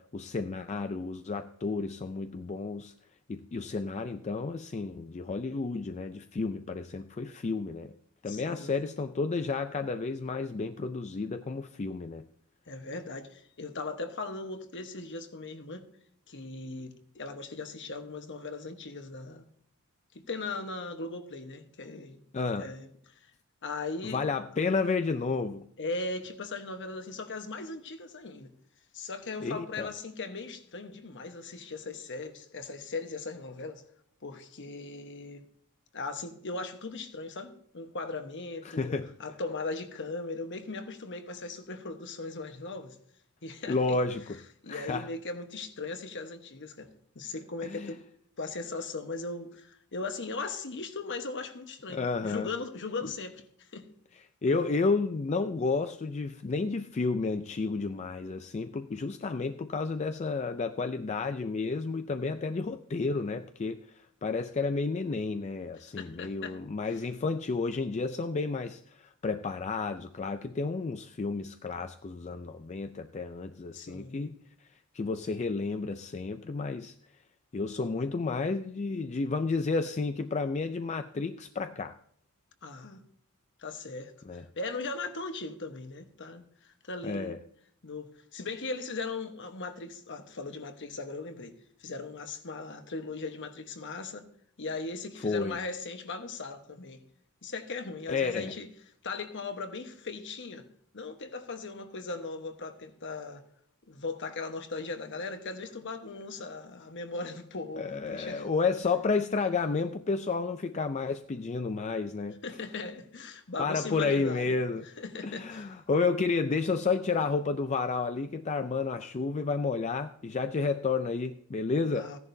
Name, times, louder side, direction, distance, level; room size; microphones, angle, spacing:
voice 1, 0.0-2.9 3.3-7.9 8.2-12.2 22.3-22.7 24.0-25.6 29.4-29.9 38.6-39.1 43.7-44.4 44.7-45.1 47.6-47.9 51.9-52.5 54.1-74.4 74.9-76.9 77.5-82.0 84.2-84.4 87.0-87.4 95.2-95.6 98.1-98.5 107.8-112.4 113.6-114.9 115.2-122.1, left 4 dB, 30° left, 0.4 m, -31 dB
voice 2, 8.3-8.9 12.7-15.9 16.3-19.5 20.1-22.2 22.6-23.3 23.6-24.2 25.8-28.5 28.9-33.8 34.2-35.5 35.9-38.9 39.2-43.0 43.4-44.0 44.6-48.0 48.4-53.9 66.0-66.6 66.8-66.9 73.7-74.3 82.6-83.0 83.6-87.4 87.8-91.5 91.8-94.3 94.6-97.0 97.4-98.7 99.0-100.7 100.9-103.4 103.9-108.5 112.4-114.5 114.8-115.7 121.9-122.2, left 3 dB, 55° left, 1.1 m, -38 dB
15.5 x 11.0 x 2.7 m
head